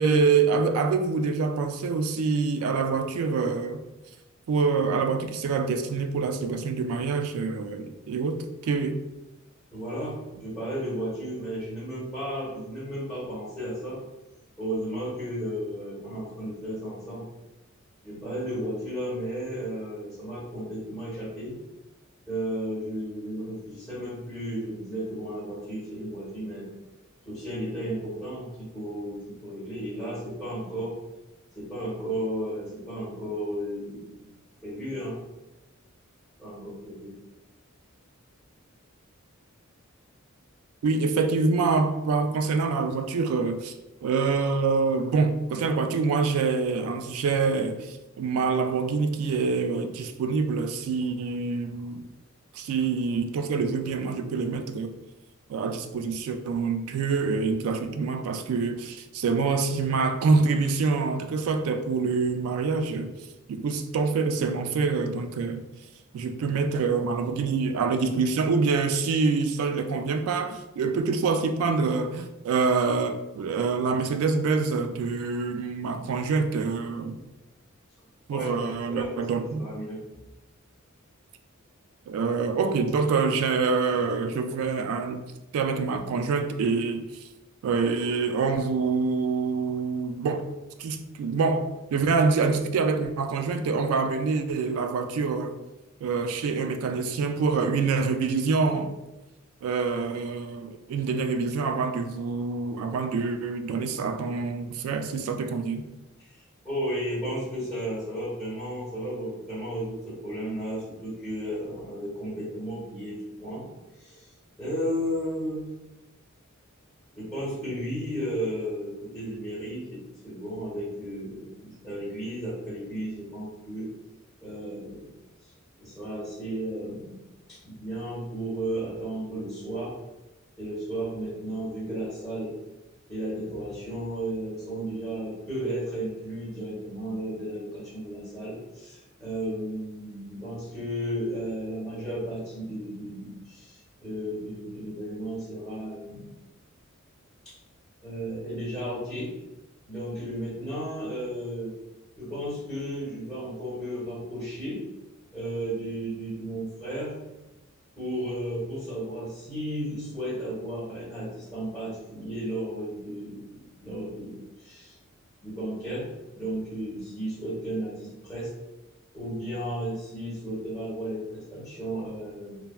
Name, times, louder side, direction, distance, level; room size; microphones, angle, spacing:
voice 1, 0.0-3.8 4.5-9.0 40.8-43.7 44.0-52.0 52.5-54.9 55.5-63.1 63.5-65.6 66.1-77.2 78.3-79.6 82.1-85.3 85.5-87.1 87.6-90.5 90.8-95.6 96.0-98.9 99.6-105.9, right 4 dB, 85° right, 0.3 m, -26 dB
voice 2, 9.7-14.0 14.6-17.3 18.0-21.6 22.3-26.7 27.2-30.9 31.5-34.1 34.6-35.2 36.4-37.1 78.3-80.0 106.3-113.7 114.0-114.3 114.6-115.6 117.1-123.9 124.4-125.1 125.8-127.2 127.5-129.9 130.6-132.5 133.1-146.3 147.4-147.6 148.0-149.3 149.9-151.7 152.2-154.8 155.3-157.1 158.0-165.0 165.4-166.1 166.4-168.5 169.1-172.6, right 1 dB, ahead, 1.1 m, -34 dB
3.2 x 2.0 x 2.3 m
head